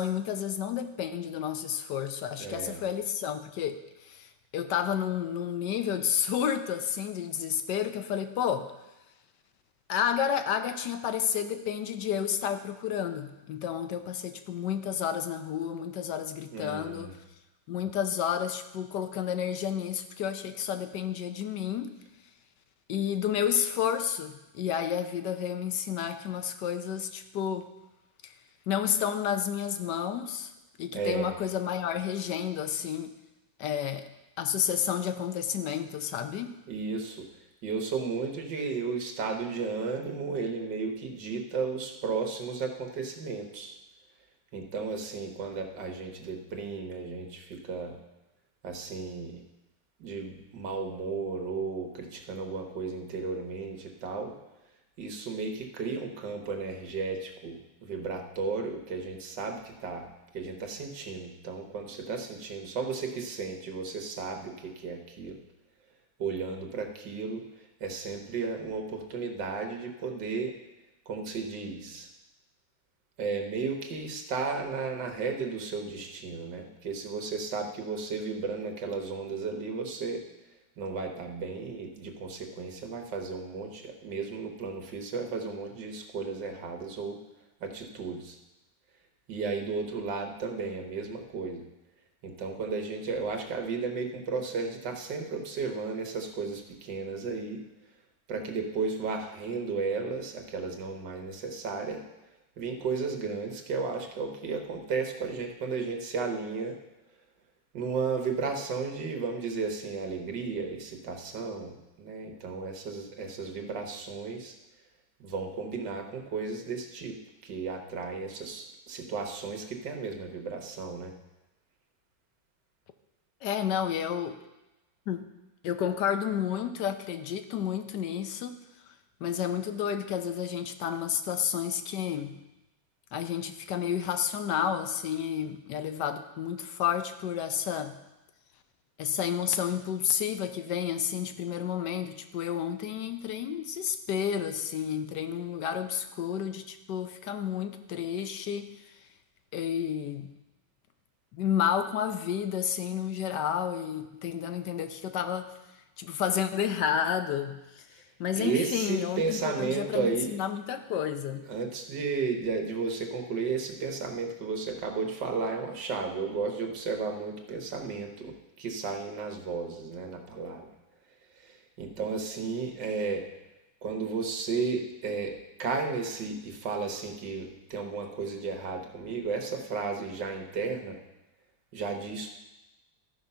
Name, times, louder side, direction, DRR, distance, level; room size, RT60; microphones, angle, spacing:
voice 1, 0.0-8.7 9.9-17.1 17.7-21.9 22.9-27.7 28.2-28.3 28.7-30.5 30.8-33.1 33.6-34.1 34.4-36.6 123.4-124.4 125.1-125.3 125.6-128.6 129.2-132.4 133.1-138.0 139.0-148.7 149.5-150.3 151.3-155.5 156.0-157.8 158.2-161.4, left 9 dB, 75° left, 9 dB, 1.2 m, -31 dB
voice 2, 2.4-2.8 16.5-17.2 30.9-31.3 36.7-37.3 37.6-43.8 44.5-48.0 48.6-49.4 50.0-54.3 55.0-60.1 60.3-65.4 66.2-67.4 67.8-70.5 71.1-72.1 73.2-80.2 80.8-87.2 87.6-88.4 89.3-91.6 92.2-97.6 98.3-102.0 102.6-106.8 107.7-114.5 115.2-117.2 117.4-121.1 158.3-160.4 161.3-170.7 171.4-173.2 173.8-181.0 181.7-182.3, right 4 dB, 70° right, 4 dB, 1.8 m, -34 dB
13.5 x 4.9 x 5.6 m, 0.98 s
omnidirectional pair, 2.0 m